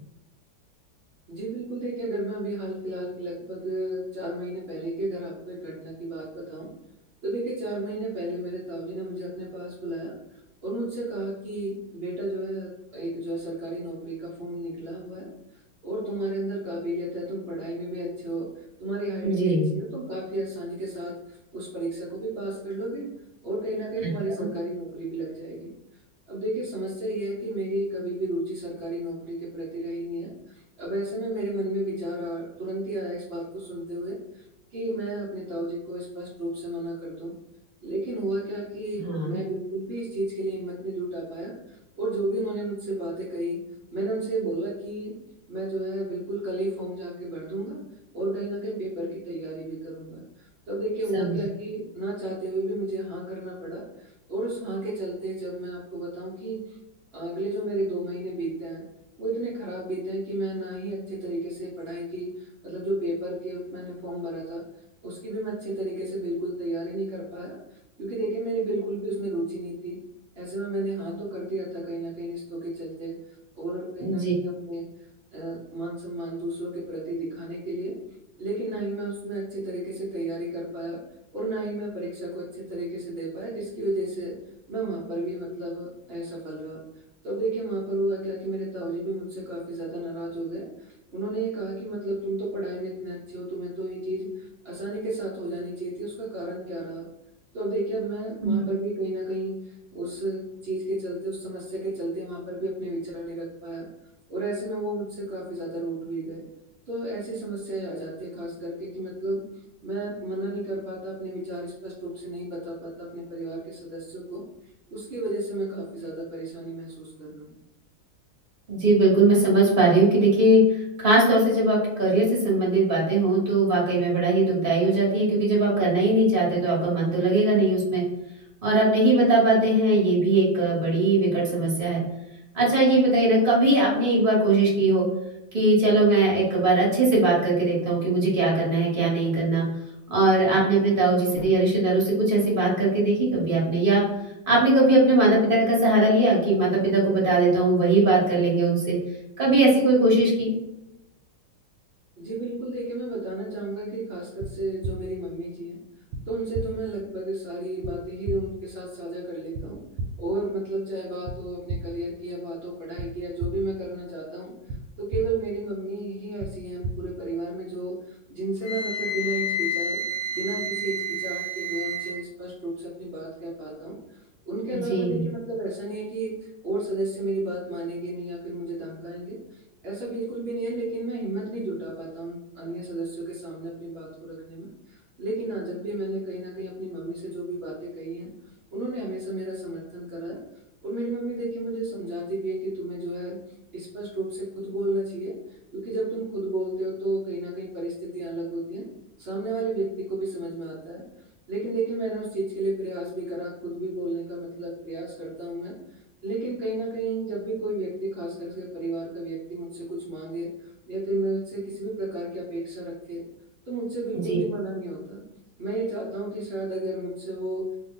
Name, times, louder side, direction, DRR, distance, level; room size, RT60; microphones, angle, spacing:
voice 1, 1.3-6.7 7.2-15.3 15.8-23.1 23.4-25.7 26.3-34.4 34.7-37.3 37.8-43.6 43.9-45.2 45.5-47.8 48.1-56.8 57.1-58.8 59.2-70.0 70.4-74.9 75.3-78.0 78.4-81.0 81.3-84.4 84.7-86.8 87.2-97.1 97.5-103.9 104.3-106.4 106.9-109.4 109.8-114.4 114.9-117.5 152.2-155.8 156.3-159.8 160.2-170.0 170.3-188.3 188.7-190.4 190.8-198.9 199.2-201.0 201.5-213.2 213.7-215.2 215.6-217.7, right 1 dB, 55° right, -6 dB, 0.6 m, -32 dB
voice 2, 19.2-19.7 24.0-24.1 24.4-24.5 38.9-39.4 51.1-51.3 74.0-74.3 98.4-98.6 118.7-120.6 121.0-128.0 128.6-132.0 132.5-135.0 135.5-139.6 140.1-144.0 144.5-149.0 149.4-150.5 174.7-175.2 214.1-214.4, right 2 dB, 35° right, -4 dB, 1.1 m, -20 dB
sound 1, 154.4-154.5 154.8-154.9 156.1-156.2 156.5-156.6 157.8-157.9 158.3-158.4 159.5-159.6 160.0-160.1 161.3-161.4 161.7-161.8 163.0-163.1 163.4-163.5 164.7-164.8 165.1-165.2 166.4-166.5 166.8-166.9, right 2 dB, 85° right, 1.3 m, -29 dB
Wind instrument woodwind instrument, 168.6-172.1, equal, 65° left, 1.4 m, -30 dB
3.1 x 2.3 x 3.6 m, 0.90 s
omnidirectional pair, 2.1 m